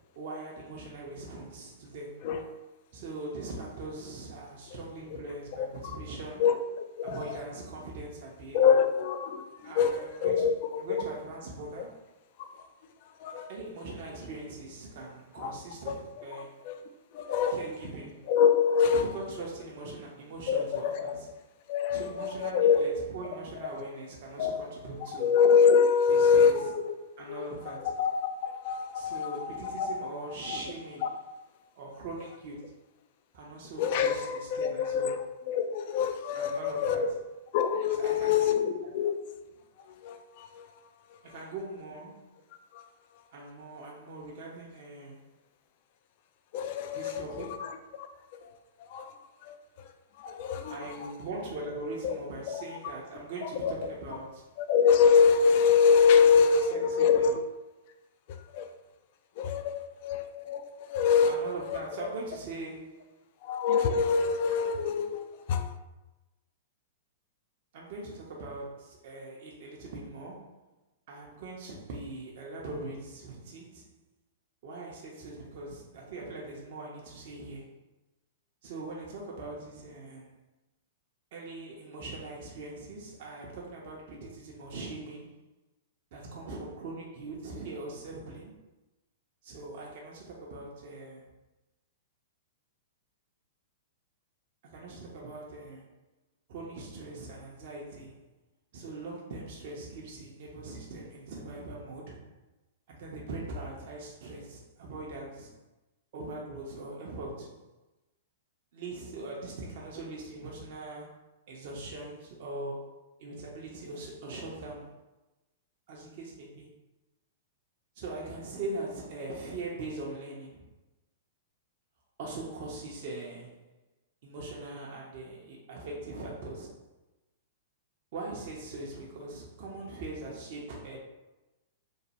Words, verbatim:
wired emotional response to them. So these factors are strongly influenced by motivation, avoidance, confidence, and behavior. I'm going to, I'm going to advance further. Any emotional experiences can consist of uh, caregiving. People trusting emotional emotions or others. So emotional neglect, poor emotional awareness can also contribute to these things and all of that. So criticism or shaming or chronic guilt can also cause esteem as well. And all of that. So I can, I can go more and more and more regarding um, this topic. I want to elaborate more by saying that I'm going to be talking about and all of that. So I'm going to say I'm going to talk about uh, it a little bit more. I'm going to be elaborate with it. Why I said so is because I think I feel like there's more I need to say here. So when I talk about this uh, any emotional experiences, I'm talking about criticism or shaming that comes from chronic guilt, fear, or self-blame. So I can also talk about uh, I can also talk about uh, chronic stress and anxiety. So long-term stress keeps the nervous system in survival mode, and then the brain prioritizes stress, avoidance, overgrowth, or effort. Leads to, uh, this thing can also lead to emotional exhaustion or irritability or, or shutdown, as the case may be. So I can say that uh, fear based on learning also causes uh, emotional and uh, affective factors. Why I say so is because common fears are shaped uh,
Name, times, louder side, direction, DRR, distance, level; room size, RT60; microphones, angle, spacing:
voice 1, 0.2-2.1 2.9-6.4 7.0-8.8 9.6-10.5 10.8-12.0 13.5-16.5 17.5-18.2 18.9-21.3 21.9-25.4 26.1-26.7 27.2-27.9 28.9-31.0 31.8-32.8 33.3-35.2 36.3-37.1 37.9-38.6 38.8-38.9 41.2-42.3 43.3-45.2 46.9-47.6 50.7-54.4 56.1-56.2 56.7-57.3 61.3-63.1 67.7-70.6 71.1-73.9 74.6-77.7 78.6-80.3 81.3-85.4 86.1-88.5 89.4-91.3 94.6-95.9 96.5-98.2 98.7-102.2 102.9-105.5 106.1-107.6 108.7-111.2 111.5-114.9 115.9-116.7 118.0-120.6 122.2-123.6 124.2-126.8 128.1-131.0, right 2 dB, 55° right, -2 dB, 0.5 m, -41 dB
voice 2, 5.6-6.0 6.4-6.6 7.0-7.2 8.5-11.0 12.4-12.5 13.2-13.5 15.4-15.6 15.9-16.0 16.6-16.7 17.1-17.5 18.3-19.1 20.5-21.1 21.7-22.9 24.4-24.6 25.2-27.0 27.3-27.5 27.7-29.9 30.4-30.6 31.0-31.1 33.8-37.1 37.5-39.4 39.9-40.7 42.7-42.8 46.5-48.1 48.4-48.5 48.9-49.1 49.4-49.9 50.2-51.1 52.0-52.2 52.5-52.6 53.4-53.9 54.6-57.3 58.5-58.7 59.4-61.4 61.7-61.8 63.4-65.7, left 6 dB, 50° left, 7 dB, 0.3 m, -25 dB
3.0 x 2.1 x 2.8 m, 1.0 s
figure-of-eight pair, 105°, 0 cm